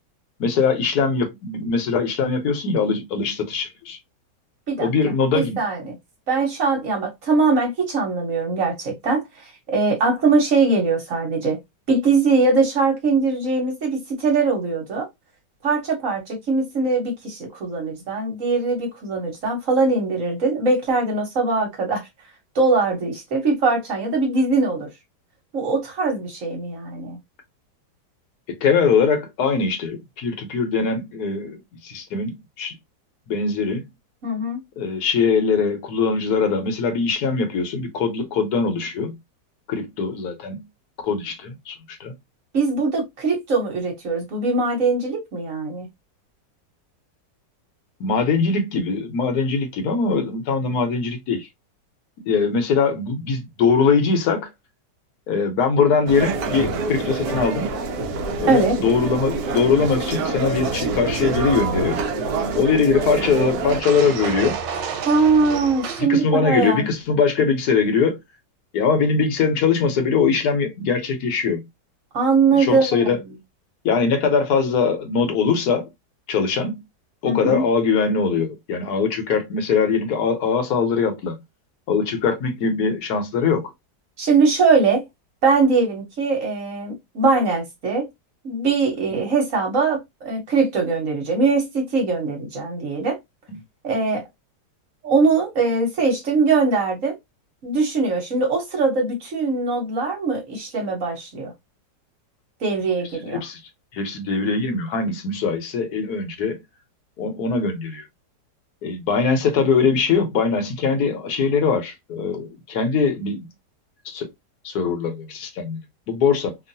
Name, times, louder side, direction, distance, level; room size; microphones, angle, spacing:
voice 1, 0.4-4.0 4.8-5.6 28.6-32.8 33.3-33.8 34.8-39.2 39.7-40.6 41.0-42.1 48.0-51.5 52.3-54.5 55.3-57.8 58.4-62.0 62.6-64.6 66.1-68.2 68.7-71.7 72.5-73.2 73.8-75.9 76.3-76.8 77.2-81.4 81.9-83.7 93.5-93.6 103.3-103.6 103.9-106.6 107.2-108.0 108.8-113.5 114.0-114.3 114.6-116.6, left 5 dB, 65° left, 1.2 m, -21 dB
voice 2, 5.3-5.9 6.3-11.6 11.9-15.1 15.6-22.1 22.5-24.9 25.5-27.2 34.2-34.6 42.5-45.9 58.5-58.8 65.0-66.9 72.1-72.9 77.2-77.6 84.2-85.1 85.4-88.1 88.4-93.2 93.8-94.3 95.0-97.2 97.6-101.5 102.6-103.4, right 4 dB, 55° right, 1.2 m, -21 dB
sound 1, 56.1-63.8, right 3 dB, 70° right, 1.0 m, -26 dB
sound 2, 60.5-62.3 63.6-66.1, right 6 dB, 90° right, 1.3 m, -31 dB
3.0 x 2.5 x 2.6 m
omnidirectional pair, 1.9 m